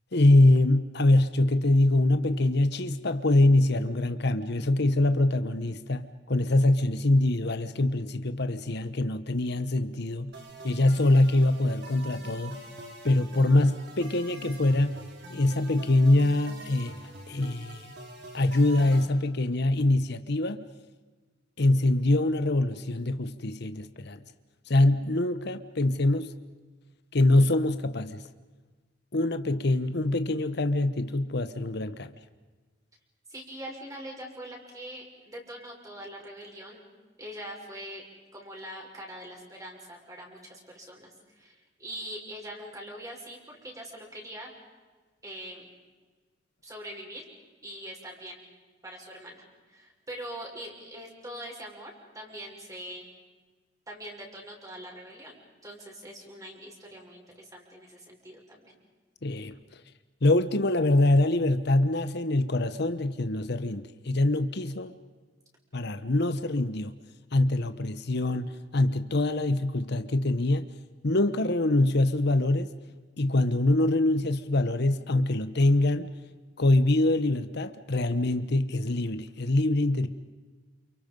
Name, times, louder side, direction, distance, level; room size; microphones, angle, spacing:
voice 1, 0.1-10.3 10.6-12.6 13.0-15.0 15.3-17.0 17.3-17.9 18.3-20.7 21.6-24.2 24.7-26.3 27.1-28.2 29.1-32.1 59.2-59.6 60.2-64.9 65.7-66.9 67.3-70.7 71.0-72.7 73.2-76.1 76.6-80.1, left 2 dB, 60° left, 1.1 m, -24 dB
sound 1, 10.3-19.0, right 2 dB, 65° right, 5.3 m, -46 dB
voice 2, 33.3-36.8 37.2-38.0 38.3-44.5 45.2-45.7 46.6-47.3 47.6-48.4 48.8-53.1 53.9-58.7, equal, 20° right, 6.6 m, -43 dB
29.5 x 28.5 x 5.4 m
head